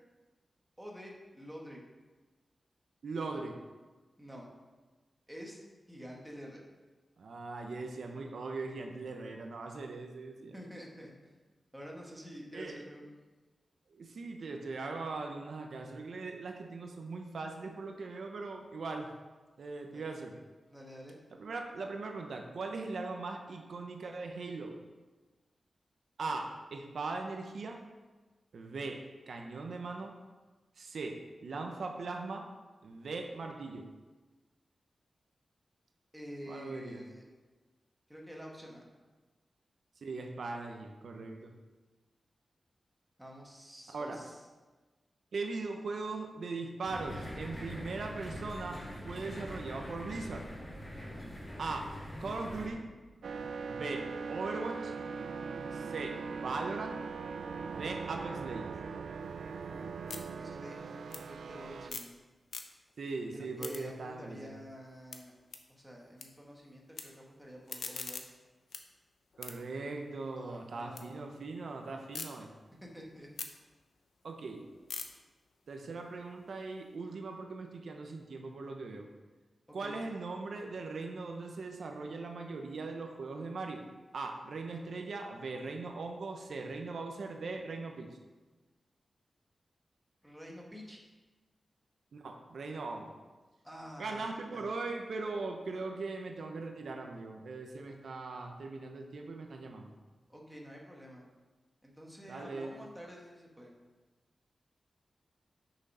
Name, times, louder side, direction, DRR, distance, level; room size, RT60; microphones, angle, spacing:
voice 1, 0.8-1.8 4.2-4.5 5.3-5.6 5.9-6.6 10.5-11.3 11.7-13.1 19.9-20.0 20.7-21.1 36.1-37.2 38.1-38.8 43.2-44.4 59.7-59.9 60.2-62.1 63.3-65.3 65.8-68.2 70.4-71.3 72.9-73.3 79.8-80.0 90.2-91.0 93.6-94.6 100.3-101.2 101.8-103.7, equal, 5° right, -2 dB, 1.4 m, -48 dB
voice 2, 3.0-3.6 7.2-10.5 12.5-12.8 13.9-19.1 19.6-20.3 21.4-24.8 26.2-27.8 28.5-30.1 30.8-32.5 32.8-33.8 36.5-37.0 40.0-41.5 43.9-44.2 45.3-50.5 51.6-51.9 52.2-52.8 53.7-54.9 55.7-57.0 57.6-58.7 63.0-64.5 69.4-72.5 74.2-74.6 75.7-79.1 79.7-83.8 84.1-88.1 92.1-93.1 94.0-99.9 102.3-102.7, right 3 dB, 70° right, 3 dB, 0.8 m, -40 dB
sound 1, 46.8-52.7, equal, 20° left, 2.3 m, -43 dB
sound 2, 53.2-61.9, right 5 dB, 90° right, 0.3 m, -40 dB
Bug Zapper Many medium zaps, 59.2-62.2 62.4-63.1 63.4-66.3 66.5-67.0 67.4-71.0 71.4-72.3 72.7-76.9, left 5 dB, 80° left, 0.7 m, -46 dB
6.5 x 6.1 x 5.5 m, 1.3 s
wide cardioid pair, 150°, 0 cm